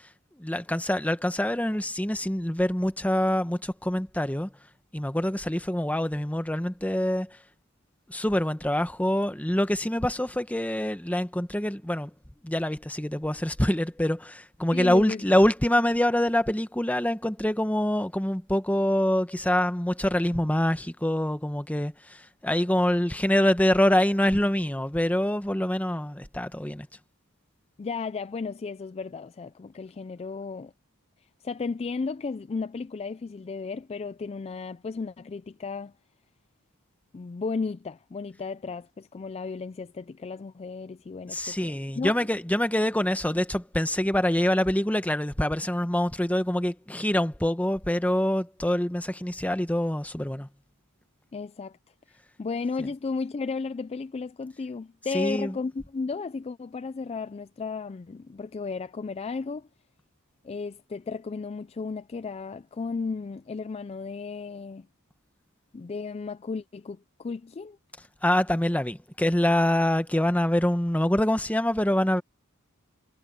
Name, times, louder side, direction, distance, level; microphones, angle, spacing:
voice 1, 0.4-4.5 4.9-7.4 8.1-12.1 12.4-26.9 41.3-50.5 55.1-55.6 68.2-72.2, left 1 dB, 5° left, 1.0 m, -25 dB
voice 2, 14.7-15.2 27.8-30.7 31.4-35.9 37.1-42.1 51.3-51.8 52.4-59.7 60.4-64.9 65.7-67.8, left 4 dB, 30° left, 0.4 m, -34 dB
head